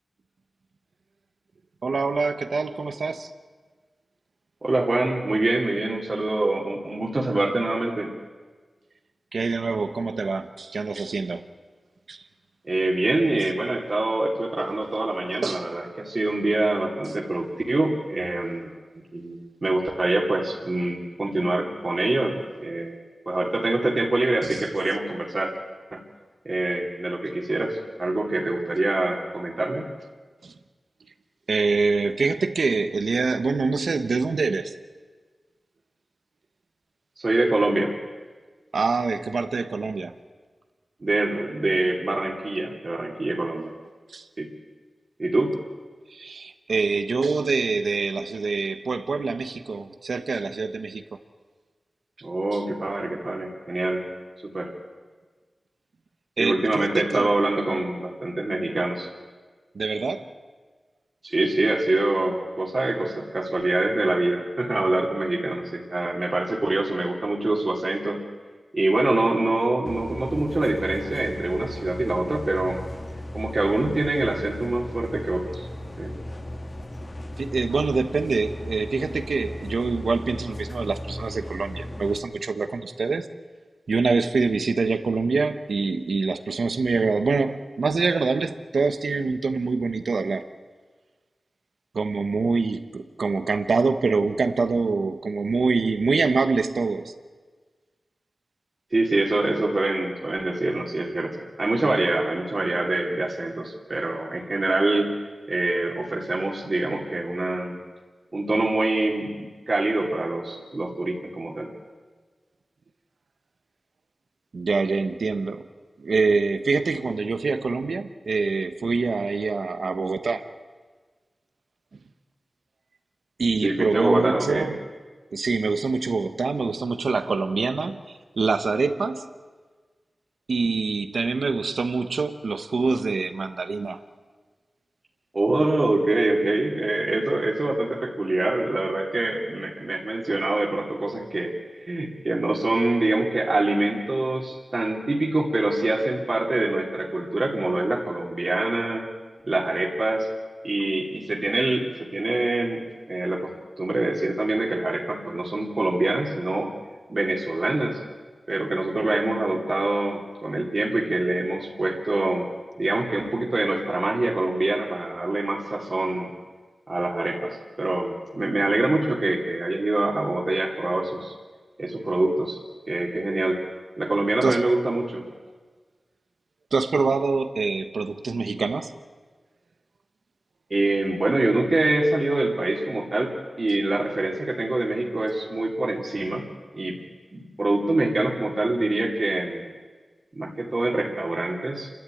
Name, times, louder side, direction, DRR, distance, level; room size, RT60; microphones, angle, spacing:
voice 1, 1.8-3.3 9.3-11.5 12.1-12.2 15.4-15.6 24.4-24.6 30.4-30.5 31.5-34.7 38.7-40.1 44.1-44.3 46.1-51.0 52.5-52.6 56.4-57.3 59.7-60.3 77.4-83.3 83.9-90.5 91.9-97.1 114.5-115.7 116.0-120.5 123.4-124.8 125.3-129.3 130.5-134.0 174.4-174.6 176.7-178.9, right 4 dB, 85° right, 10 dB, 1.1 m, -25 dB
voice 2, 4.6-8.1 12.6-18.7 19.1-22.9 23.3-25.5 25.9-26.0 26.4-29.8 37.2-37.9 41.0-43.7 44.4-44.5 45.2-45.5 52.2-54.0 54.4-54.7 56.4-59.1 61.2-68.2 68.7-72.8 73.3-75.7 76.0-76.1 98.9-105.1 105.5-107.8 108.3-111.7 123.6-124.7 135.3-141.5 141.9-149.1 149.4-150.3 150.6-153.5 153.8-156.7 157.1-158.0 158.5-162.5 162.8-166.3 166.9-171.3 171.8-172.6 172.9-173.6 174.0-175.3 180.7-186.5 186.7-187.0 187.3-189.7 190.4-191.9, right 2 dB, 45° right, -2 dB, 2.8 m, -25 dB
sound 1, 69.9-82.2, left 1 dB, 40° left, 1.9 m, -36 dB
29.5 x 12.5 x 9.2 m, 1.4 s
wide cardioid pair, 85°, 0 cm